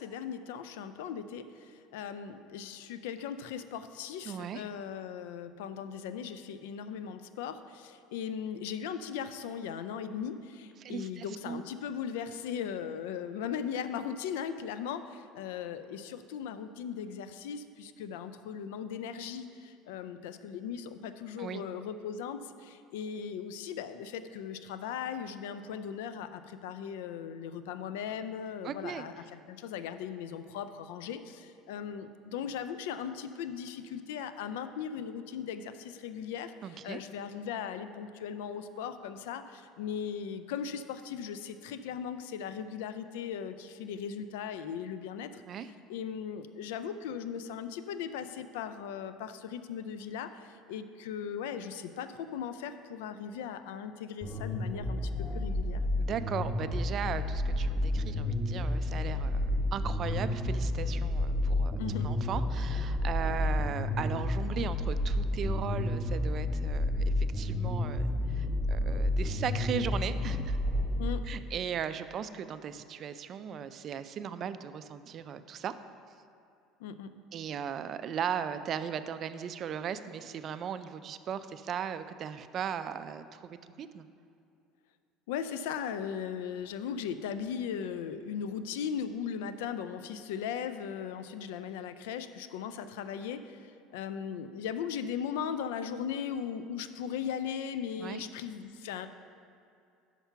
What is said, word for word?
Ces derniers temps, je suis un peu embêtée. Euh, je suis quelqu'un de très sportif. Ouais. Euh, pendant des années, j'ai fait énormément de sport. Et hum, j'ai eu un petit garçon il y a un an et demi. Et donc, ça a un Félicitations. petit peu bouleversé euh, ma manière, ma routine, hein, clairement. Euh, et surtout ma routine d'exercice, puisque bah, entre le manque d'énergie, euh, parce que les nuits sont pas toujours Oui. euh, reposantes, et aussi bah, le fait que je travaille, je mets un point d'honneur à, à préparer euh, les repas moi-même, euh, Ok. voilà, à, à faire plein de choses, à garder une maison propre, rangée. Euh, donc j'avoue que j'ai un petit peu de difficulté à, à maintenir une routine d'exercice régulière. Ok. Euh, je vais arriver à aller ponctuellement au sport comme ça, mais comme je suis sportive, je sais très clairement que c'est la régularité euh, qui fait les résultats et le bien-être. Ouais. Et hum, j'avoue que je me sens un petit peu dépassée par, euh, par ce rythme de vie-là et que ouais, je sais pas trop comment faire pour arriver à, à intégrer ça de manière un petit peu plus régulière. D'accord. Bah déjà, euh, tout ce que tu me décris, j'ai envie de dire, euh, ça a l'air euh, incroyable. Félicitations euh, pour euh, ton Mhm. enfant. Euh, alors, jongler entre tous tes rôles, ça doit être euh, effectivement euh, euh, des sacrées journées. Mm. Et euh, je pense que dans ta situation, euh, c'est assez normal de ressentir euh, tout ça. Mm, mm. Et euh, là, tu arrives à t'organiser sur le reste, mais c'est vraiment au niveau du sport, c'est ça euh, que tu n'arrives pas à trouver ton rythme. Ouais, c'est ça. euh, j'avoue que j'ai établi euh, une routine où le matin, bon, mon fils se lève, euh, ensuite je l'amène à la crèche, puis je commence à travailler. Euh, j'avoue que j'ai des moments dans la journée où, où je pourrais y aller, mais Ouais. je prie, enfin,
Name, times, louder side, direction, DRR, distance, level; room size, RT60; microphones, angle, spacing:
voice 1, 0.0-45.4 45.9-55.8 61.8-62.1 71.0-71.3 76.8-77.1 85.3-99.1, left 7 dB, 80° left, 11 dB, 0.3 m, -38 dB
voice 2, 4.3-4.6 10.8-11.6 21.4-21.6 28.6-29.0 36.6-37.0 45.5-45.7 56.0-70.6 71.3-75.8 77.3-84.1 98.0-98.2, right 8 dB, 50° right, 12 dB, 0.3 m, -37 dB
sound 1, 54.2-71.1, left 1 dB, 15° left, 1.0 m, -30 dB
5.8 x 5.7 x 5.6 m, 2.5 s
hypercardioid pair, 85°, 0 cm